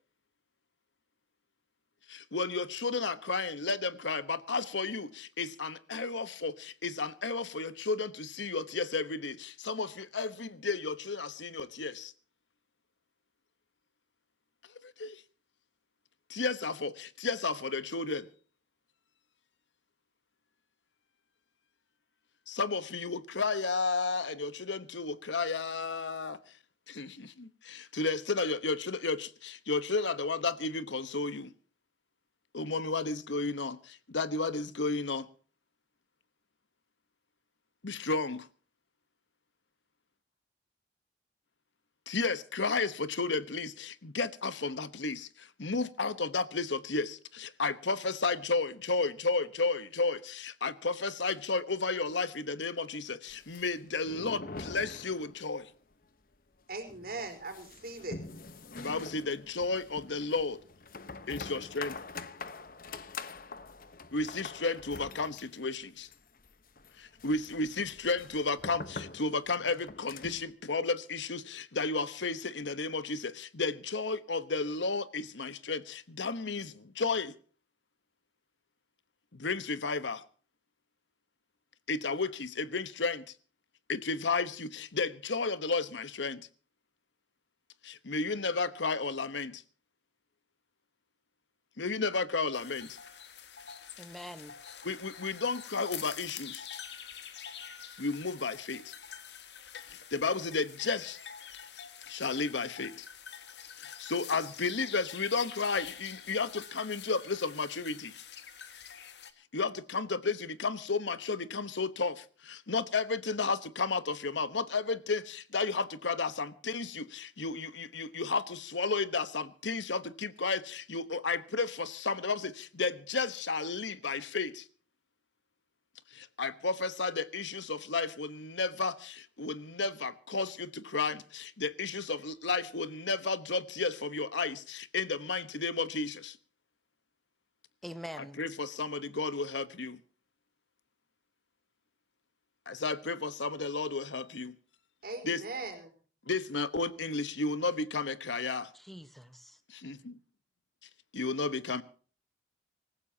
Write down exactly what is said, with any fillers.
When your children are crying, let them cry. But as for you, it's an error for it's an error for your children to see your tears every day. Some of you, every day, your children are seeing your tears. Every day. Tears are for tears are for the children. Some of you, you will cry, uh, and your children too will cry. Uh, to the extent that your, your children, your, your children are the ones that even console you. Oh, mommy, what is going on? Daddy, what is going on? Be strong. Tears, cries for children, please. Get up from that place. Move out of that place of tears. I prophesy joy, joy, joy, joy, joy. I prophesy joy over your life in the name of Jesus. May the Lord bless you with joy. Amen. I receive it. The Bible says the joy of the Lord is your strength. Receive strength to overcome situations. Receive strength to overcome to overcome every condition, problems, issues that you are facing in the name of Jesus. The joy of the Lord is my strength. That means joy brings revival. It awakens. It brings strength. It revives you. The joy of the Lord is my strength. May you never cry or lament. May you never cry or lament. Amen. We, we, we don't cry over issues. We move by faith. The Bible says the just shall live by faith. So as believers, we don't cry. You, you have to come into a place of maturity. You have to come to a place you become so mature, become so tough. Not everything that has to come out of your mouth. Not everything that you have to cry. There are some things you you you you you have to swallow it. There are some things you have to keep quiet. You, I pray for some. The Bible says the just shall live by faith. I prophesy the issues of life will never, will never cause you to cry. The issues of life will never draw tears from your eyes in the mighty name of Jesus. Amen. I pray for somebody, God will help you. As I pray for somebody, the Lord will help you. Amen. This, this is my own English. You will not become a crier. Jesus. You will not become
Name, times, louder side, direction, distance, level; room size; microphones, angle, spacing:
voice 1, 2.1-12.1 14.8-15.2 16.3-18.3 22.5-26.4 26.9-31.5 32.5-35.3 37.8-38.5 42.1-55.7 58.8-60.6 61.3-61.9 64.1-66.1 67.0-77.3 79.3-80.2 81.9-83.2 83.9-86.5 87.8-89.6 91.8-93.0 94.8-96.6 98.0-98.9 99.9-101.2 102.1-103.0 103.8-108.1 109.5-124.7 126.1-136.4 138.2-140.0 142.7-144.6 145.2-145.4 146.3-148.7 149.7-150.2 151.1-151.8, left 4 dB, 90° left, 1.1 m, -33 dB
sound 1, 53.3-55.7 55.9-56.0 56.3-56.4 56.9-70.5, left 3 dB, 50° left, 1.0 m, -45 dB
voice 2, 56.7-58.2 145.0-145.9, right 3 dB, 55° right, 4.5 m, -40 dB
sound 2, 92.5-109.3, left 8 dB, 70° left, 1.7 m, -47 dB
voice 3, 94.0-94.5 137.8-138.4 148.7-149.6, equal, ahead, 1.1 m, -44 dB
26.0 x 15.0 x 2.8 m
head